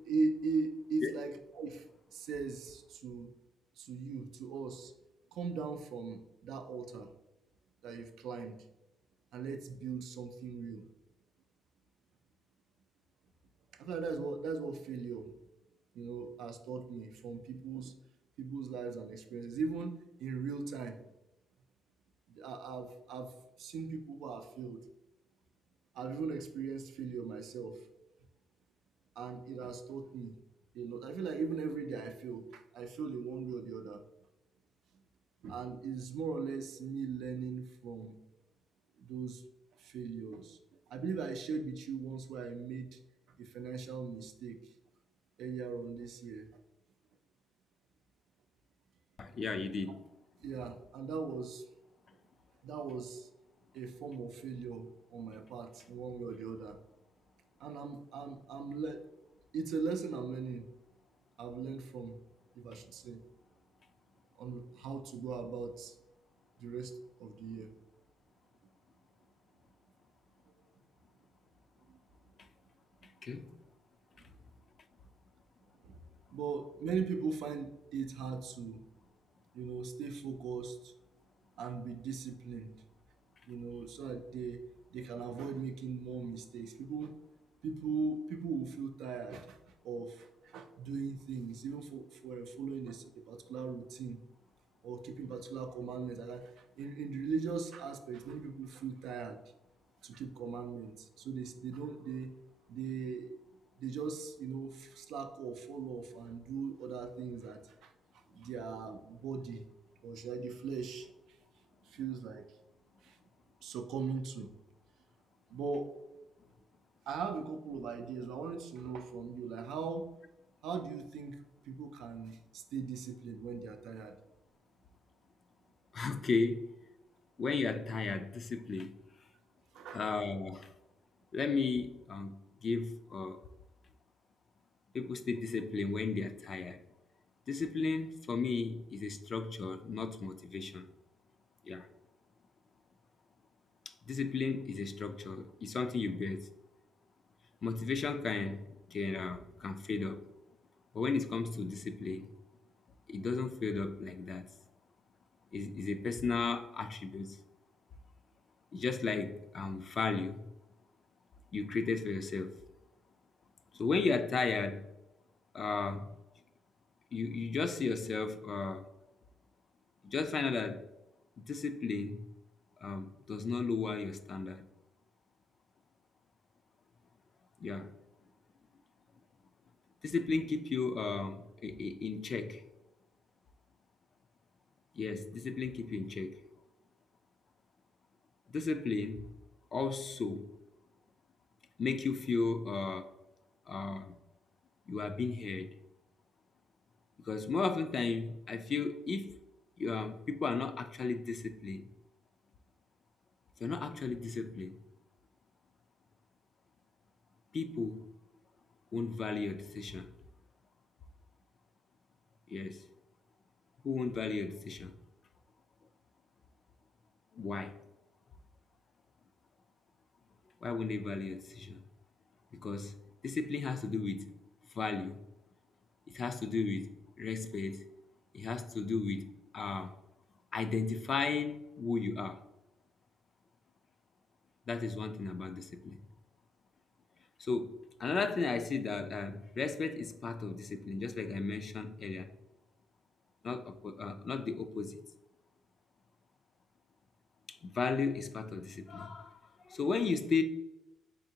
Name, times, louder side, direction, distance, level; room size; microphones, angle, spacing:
voice 1, 0.0-1.9 2.1-3.3 3.8-4.9 5.3-7.1 7.8-8.6 9.3-10.8 13.7-15.4 15.9-17.9 18.4-19.9 20.2-21.0 22.3-23.3 23.6-24.8 25.9-27.9 29.2-30.4 30.7-34.0 35.4-38.2 39.0-39.4 39.8-40.6 40.9-43.0 43.4-44.6 45.4-46.5 50.4-51.6 52.6-53.3 53.7-56.8 57.6-59.0 59.5-60.7 61.4-62.2 62.6-63.2 64.4-66.0 66.6-67.7 71.9-72.0 75.8-76.0 76.3-78.8 79.5-80.9 81.6-82.8 83.5-84.6 84.9-87.1 87.6-89.6 89.8-94.2 94.8-99.4 100.0-102.3 102.7-103.4 103.8-107.9 108.3-109.7 110.0-111.1 111.9-112.5 113.0-113.2 113.6-114.5 115.5-115.9 117.1-120.1 120.6-124.2 129.7-130.0, right 5 dB, 85° right, 0.4 m, -39 dB
voice 2, 49.2-50.0 73.2-73.5 125.9-126.6 127.4-129.0 129.9-130.7 131.3-132.4 132.6-133.4 134.9-136.8 137.5-140.9 141.6-141.9 144.0-146.5 147.6-148.6 148.9-150.3 150.9-152.3 153.1-154.5 155.5-157.4 158.7-160.4 161.5-162.5 163.7-164.8 165.5-166.1 167.1-168.8 170.0-170.8 171.4-172.2 172.8-174.6 177.6-177.9 180.0-182.6 185.0-186.3 188.5-189.3 189.7-190.4 191.8-193.1 193.7-194.1 194.9-195.7 197.2-199.3 199.8-201.9 203.6-204.8 207.5-208.1 208.9-210.1 212.5-212.8 213.8-214.9 217.3-217.7 220.6-221.8 222.5-222.9 223.2-224.3 224.7-225.2 226.1-226.9 227.2-227.8 228.3-229.3 229.5-229.9 230.5-232.4 234.7-236.0 237.4-237.7 238.0-242.3 243.4-245.0 247.5-249.4 249.7-250.4, left 4 dB, 50° left, 0.4 m, -35 dB
3.8 x 3.5 x 2.8 m
cardioid pair, 90°, 0 cm